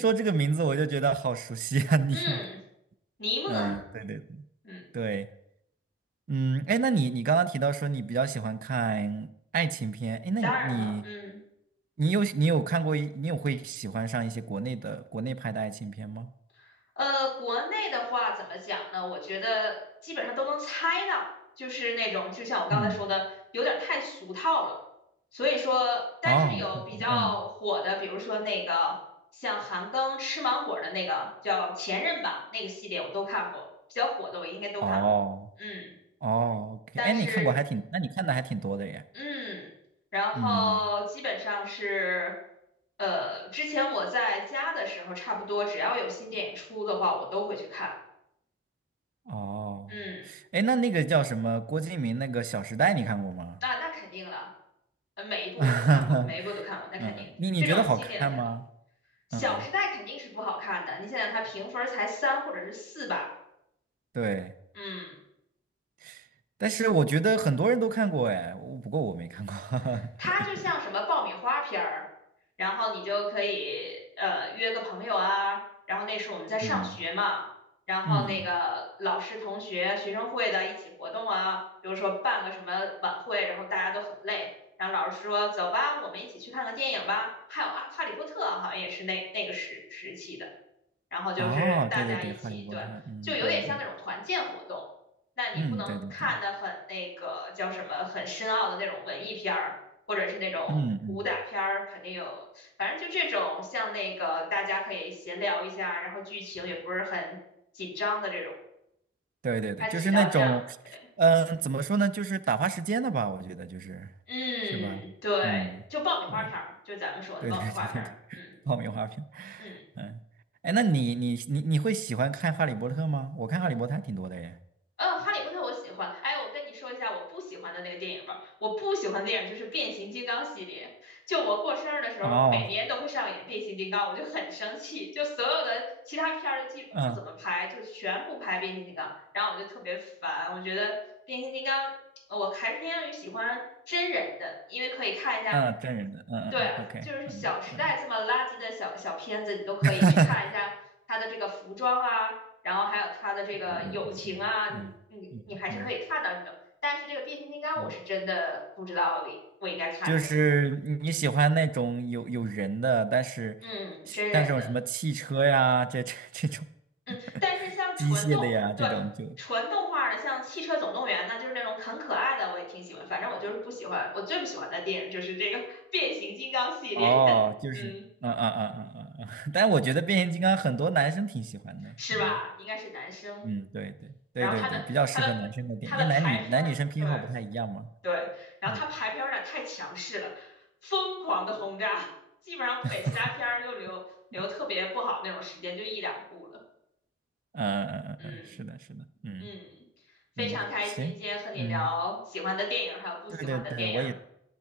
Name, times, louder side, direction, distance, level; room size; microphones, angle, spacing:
voice 1, 0.0-2.4 3.5-4.4 4.9-5.3 6.3-9.3 9.5-11.0 12.0-16.3 22.7-23.0 26.3-26.6 27.1-27.3 34.8-35.5 36.2-39.0 40.4-40.8 49.3-50.0 50.3-53.6 55.6-56.6 57.0-58.6 59.3-59.4 64.1-64.5 66.0-66.2 66.6-70.3 76.6-76.9 78.1-78.4 91.4-93.6 95.5-96.1 100.7-101.2 109.4-110.6 111.2-114.1 114.7-115.0 115.4-115.8 117.4-118.0 118.7-120.2 120.6-124.5 132.2-132.7 136.9-137.2 145.5-146.7 147.3-147.4 149.8-150.3 153.7-154.4 154.7-154.9 155.3-155.9 157.8-157.9 160.1-163.5 164.1-166.7 168.0-169.3 177.0-177.9 178.2-182.3 183.4-187.9 188.7-188.8 192.8-193.2 197.5-199.5 200.4-200.6 201.0-201.1 201.6-201.9 203.3-204.1, right 5 dB, 50° right, 0.3 m, -28 dB
voice 2, 2.1-2.6 3.2-3.8 4.6-4.8 10.4-11.4 17.0-19.8 20.0-21.3 21.6-23.2 23.5-24.8 25.3-28.9 29.3-33.6 33.9-35.0 35.6-35.9 37.0-37.5 39.1-39.7 40.1-42.3 43.0-47.9 49.9-50.3 53.6-54.5 55.2-58.3 59.3-63.3 64.7-65.1 70.2-72.0 72.6-75.6 75.9-77.4 77.9-81.6 81.8-84.5 84.8-90.5 91.1-92.9 93.2-94.8 95.4-99.7 100.1-100.8 101.1-107.4 107.7-108.5 109.8-110.6 114.3-118.5 119.6-119.8 125.0-139.1 139.3-140.9 141.3-141.9 142.3-143.6 143.9-145.6 146.5-150.7 151.1-152.3 152.6-154.8 155.1-156.5 156.8-159.4 159.6-160.3 163.6-164.7 167.1-168.4 168.8-168.9 169.4-177.3 177.7-178.0 182.0-183.5 184.4-184.8 185.1-185.3 185.8-186.7 187.0-187.3 188.0-190.5 190.8-192.1 192.5-194.0 194.3-196.5 198.2-198.6 199.4-199.7 200.4-204.1, left 2 dB, 80° left, 4.0 m, -31 dB
12.0 x 9.1 x 2.3 m
head